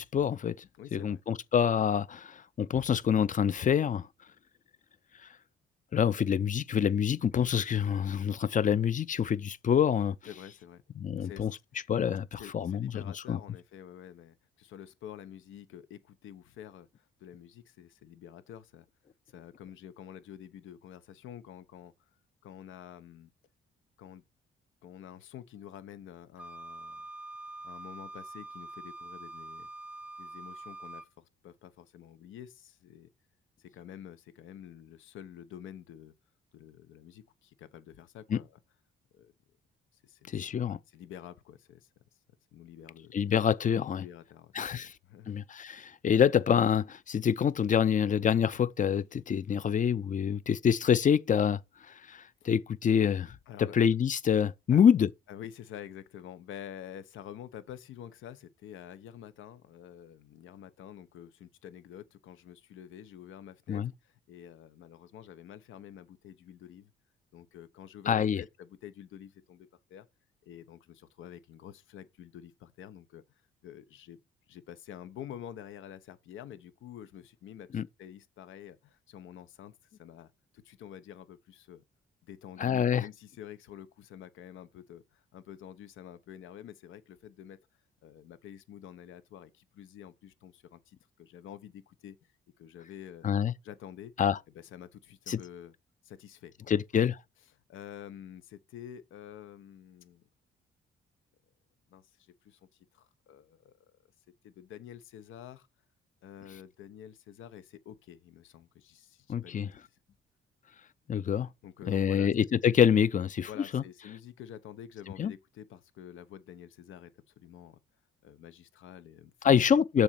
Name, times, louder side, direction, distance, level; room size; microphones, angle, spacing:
voice 1, 0.0-0.7 0.9-4.1 5.9-10.2 11.0-11.5 11.9-13.4 38.3-38.4 40.3-40.8 43.1-44.0 44.6-44.9 45.3-51.6 52.1-53.3 53.7-55.1 63.7-63.9 68.1-68.4 77.7-77.8 82.6-83.0 93.2-93.5 94.2-94.4 95.3-95.4 96.7-97.2 109.3-109.7 111.1-111.5 111.9-113.8 115.2-115.3 119.4-120.0, left 8 dB, 40° left, 0.6 m, -26 dB
voice 2, 0.7-1.2 10.3-10.8 11.2-11.5 12.4-18.8 19.3-22.1 22.4-23.3 24.0-24.2 24.8-27.1 27.6-29.7 30.2-33.1 33.6-36.1 36.5-38.6 39.1-39.3 40.0-40.4 40.9-41.9 42.5-43.4 44.0-45.3 52.4-52.5 53.5-53.8 54.7-54.8 55.3-66.9 67.3-70.1 70.4-73.2 73.6-74.2 74.5-81.8 82.2-87.6 88.0-92.3 92.6-93.3 93.6-94.1 94.5-95.7 96.0-96.8 97.7-100.3 101.9-104.0 104.4-105.7 106.2-109.6 111.6-112.3 113.5-117.8 118.2-119.8, left 10 dB, 80° left, 1.1 m, -48 dB
Wind instrument woodwind instrument, 26.4-31.1, right 2 dB, 5° right, 0.5 m, -45 dB
7.1 x 5.1 x 6.0 m
cardioid pair, 90°, 20 cm